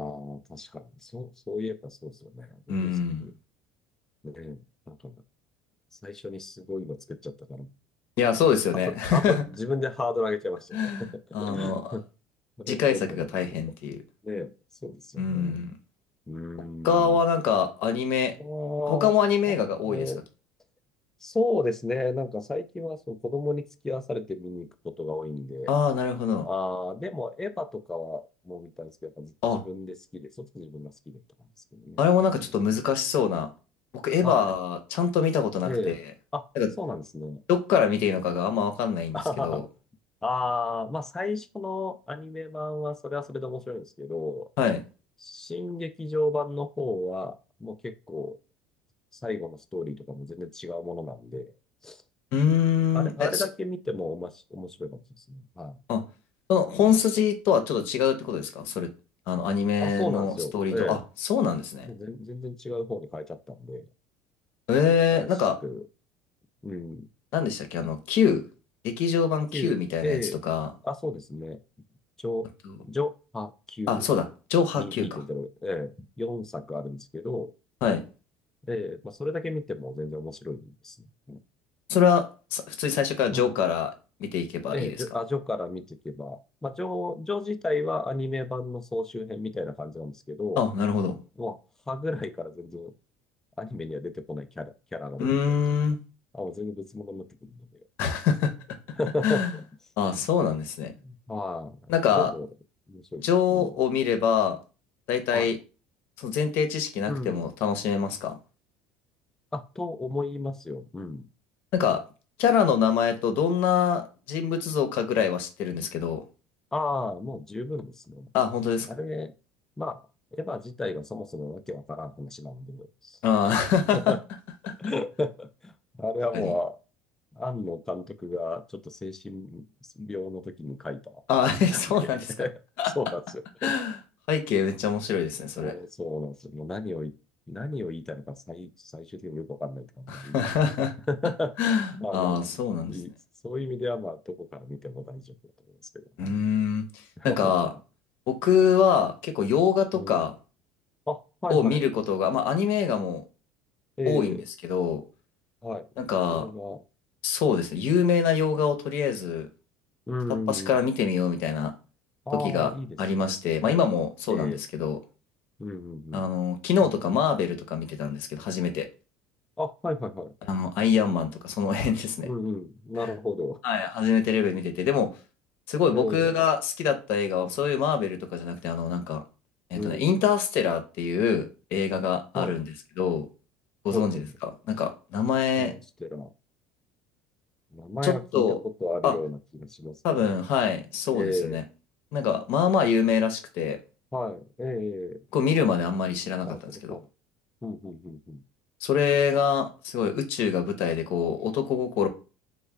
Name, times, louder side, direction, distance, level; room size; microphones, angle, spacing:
voice 1, 0.0-2.9 3.2-3.3 4.2-4.6 4.9-5.1 6.0-7.7 8.9-11.1 11.4-12.0 12.6-13.6 14.2-14.5 14.8-15.6 16.3-17.2 18.4-19.1 19.8-20.2 21.2-25.7 26.4-31.2 31.7-32.3 34.2-34.5 35.6-36.0 36.3-36.5 36.8-37.4 39.1-39.7 40.2-44.5 45.2-48.4 49.1-51.5 51.8-52.0 52.9-55.8 59.8-61.0 61.8-63.9 65.1-65.3 65.6-65.8 66.6-67.1 69.5-69.8 70.0-70.4 70.8-71.6 72.2-72.5 72.8-74.1 74.8-77.5 78.6-81.4 83.3-83.6 84.7-90.7 91.4-91.6 91.9-92.9 93.6-95.3 96.3-97.7 98.9-99.4 101.0-102.5 102.9-103.2 103.5-103.7 105.3-105.5 107.1-107.4 109.5-111.3 116.7-118.3 118.9-119.3 119.8-120.0 120.3-123.2 123.9-124.2 124.8-126.8 127.4-131.8 132.4-132.5 133.0-133.7 135.6-137.1 137.5-140.4 141.1-141.5 141.9-142.4 142.9-143.1 143.4-145.4 145.9-146.4 147.2-147.5 149.9-150.2 151.1-151.8 154.0-154.4 155.6-155.9 156.3-156.8 160.1-160.8 162.3-163.3 163.6-163.8 164.3-164.6 165.6-166.3 166.8-166.9 169.6-170.3 172.2-173.6 175.9-176.3 179.7-180.2 182.3-182.6 183.9-184.2 185.6-186.3 187.7-190.3 191.1-191.6 194.1-195.2 196.5-196.6 196.9-197.1 197.6-198.4, left 2 dB, 10° left, 0.4 m, -33 dB
voice 2, 2.7-3.3 8.2-9.4 10.7-11.8 12.7-14.0 15.2-15.7 16.8-18.4 18.9-20.1 25.7-26.5 29.4-29.6 32.0-33.5 33.9-35.9 36.6-36.7 37.5-39.6 44.6-44.8 52.3-53.4 55.9-56.0 56.5-58.9 59.3-61.9 64.7-65.6 67.3-68.4 68.8-70.7 72.6-72.7 73.9-75.1 77.8-78.0 81.9-82.2 82.5-83.9 84.2-84.9 90.6-91.2 95.2-96.0 98.0-98.5 99.2-99.5 100.0-100.9 101.9-102.3 103.2-104.6 105.1-105.6 106.2-108.4 111.7-112.0 112.4-116.2 118.3-118.9 123.2-124.1 124.6-124.7 131.3-132.3 132.8-132.9 133.6-134.0 134.3-135.7 140.1-140.9 141.6-143.0 146.2-147.7 148.3-150.3 151.5-153.2 154.1-154.3 154.6-155.0 156.0-156.4 157.2-159.5 160.3-161.7 162.4-162.7 163.0-165.0 166.1-168.9 170.5-172.3 173.6-175.1 175.7-179.2 179.7-182.7 183.0-183.3 183.8-185.7 188.0-188.6 189.0-189.1 190.0-191.6 192.1-193.8 195.3-196.5 196.8-197.0 198.8-202.1, left 7 dB, 65° left, 0.7 m, -25 dB
3.5 x 2.2 x 3.3 m
supercardioid pair, 115°, 4 cm